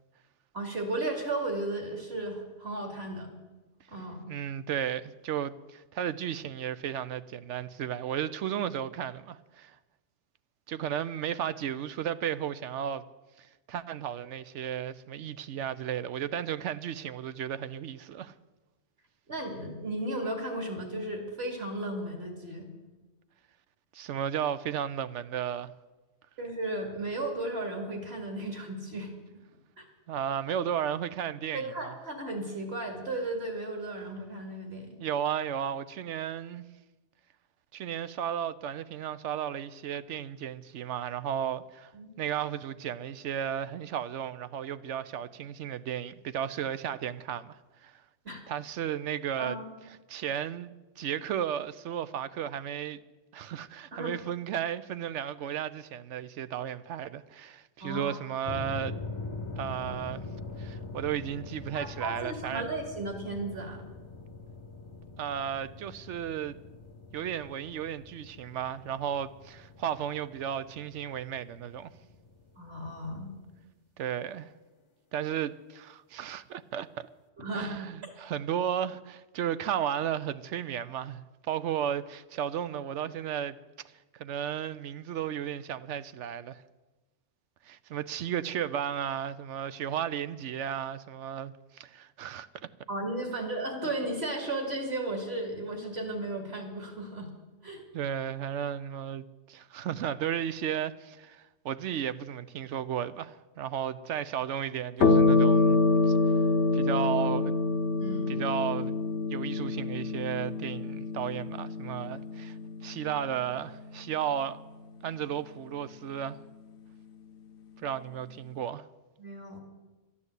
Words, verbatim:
啊，雪国列车我觉得是很好看的。嗯嗯，对，就它的剧情也是非常的简单直白。我是初中的时候看的嘛，就可能没法解读出它背后想要探讨的那些什么议题啊之类的，我就单纯看剧情，我都觉得很有意思了。那你你有没有看过什么就是非常冷门的剧？什么叫非常冷门的就是没有多少人会看的那种剧，啊？没有多少人会看电会影吗？看看的很奇怪。对对对，没有多少人会看那个电影。有啊有啊，我去年去年刷到短视频上刷到了一些电影剪辑嘛，然后那个 U P 主剪了一些很小众，然后又比较小清新的电影，比较适合夏天看嘛。他是那个前捷克斯洛伐克还没还没分开分成两个国家之前的一些导演拍的，比如说什哦，么呃，我都已经记不太起来了，它是什么反正类型的片子啊？呃就是有点文艺，有点剧情吧，然后画风又比较清新唯美的那种，哦，对，但是很多就是看完了很催眠嘛，包括小众的，我到现在可能名字都有点想不太起来了，什么七个雀斑啊，什么雪花连结啊，什么，哦，你反正呃对你现在说这些，我是我是真的没有看过。对，反正什么都是一些我自己也不怎么听说过的吧。然后再小众一点，就是那种比较比嗯，较有艺术性的一些电影导演吧，什么希腊的西奥安哲罗普洛斯，不知道你有没有听过？没有。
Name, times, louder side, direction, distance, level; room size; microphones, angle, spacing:
voice 1, 0.5-3.3 3.9-4.3 19.3-22.7 26.4-29.1 29.8-29.9 31.5-35.0 41.9-42.1 48.2-48.4 49.4-49.7 53.9-54.1 57.8-58.2 61.7-63.8 72.6-73.3 77.4-77.8 92.9-97.3 97.6-97.8 108.0-108.4 119.2-119.6, right 2 dB, 60° right, 2.7 m, -35 dB
voice 2, 4.3-9.7 10.7-13.0 13.4-18.3 23.9-25.7 30.1-31.9 35.0-36.6 37.7-41.9 42.2-47.9 48.5-49.6 50.1-50.7 51.0-53.0 53.3-59.0 59.6-60.2 60.6-62.7 65.2-66.6 67.1-71.9 74.0-74.5 75.1-77.1 77.5-83.6 84.1-86.6 87.6-92.5 93.3-93.5 97.9-105.8 106.1-106.2 106.7-107.5 108.3-109.0 109.3-112.6 112.8-114.6 115.0-116.4 117.8-118.9, right 9 dB, 80° right, 1.0 m, -34 dB
sound 1, 58.4-73.7, left 3 dB, 30° left, 0.8 m, -43 dB
sound 2, 105.0-113.9, left 3 dB, 70° left, 1.1 m, -26 dB
13.0 x 9.9 x 8.2 m
omnidirectional pair, 1.2 m